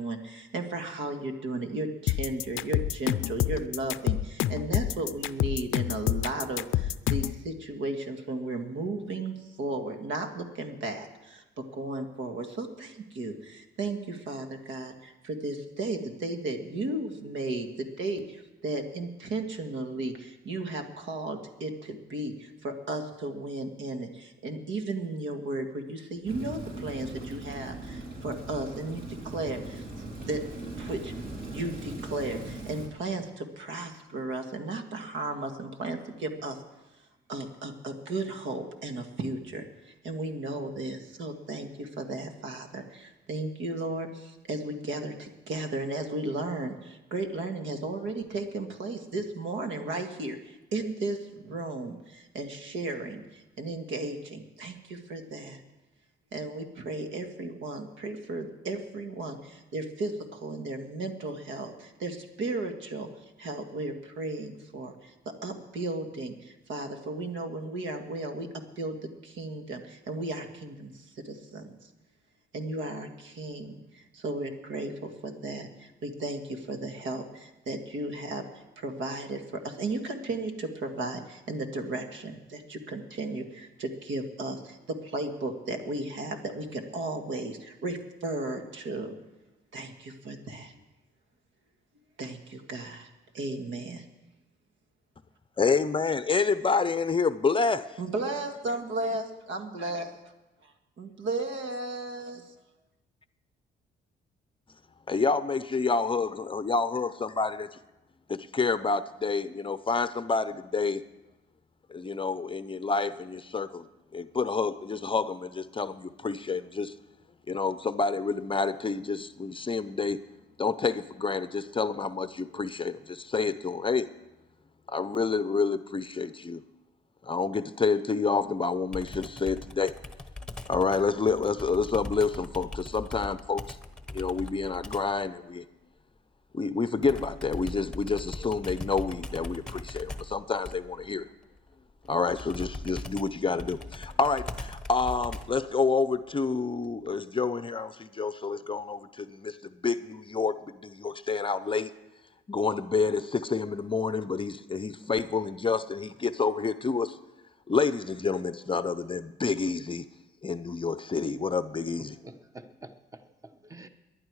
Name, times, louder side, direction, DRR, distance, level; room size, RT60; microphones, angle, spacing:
voice 1, 0.0-29.9 30.2-30.5 30.8-36.6 37.3-55.6 56.3-63.1 63.4-71.9 72.5-89.1 89.7-90.7 92.2-93.1 93.3-94.1 98.0-100.1 101.0-102.5, right 2 dB, 75° right, 5 dB, 1.9 m, -35 dB
sound 1, 2.1-7.4, left 14 dB, 85° left, 0.5 m, -27 dB
Rain, 26.3-32.9, right 1 dB, 45° right, 3.6 m, -39 dB
voice 2, 95.6-97.8 105.1-107.8 108.3-111.0 111.9-113.9 114.1-116.9 117.5-120.2 120.6-124.1 124.9-126.6 127.2-129.9 130.7-133.8 134.1-135.6 136.5-141.3 142.1-151.9 152.5-157.2 157.7-160.1 160.4-162.1, left 4 dB, 25° left, 13 dB, 0.6 m, -28 dB
Computer keyboard, 128.9-135.2 137.0-145.7, left 2 dB, 5° left, 1.1 m, -40 dB
voice 3, 161.9-163.9, right 2 dB, 15° right, 9 dB, 1.0 m, -48 dB
19.0 x 11.0 x 4.8 m, 1.0 s
cardioid pair, 90°, 20 cm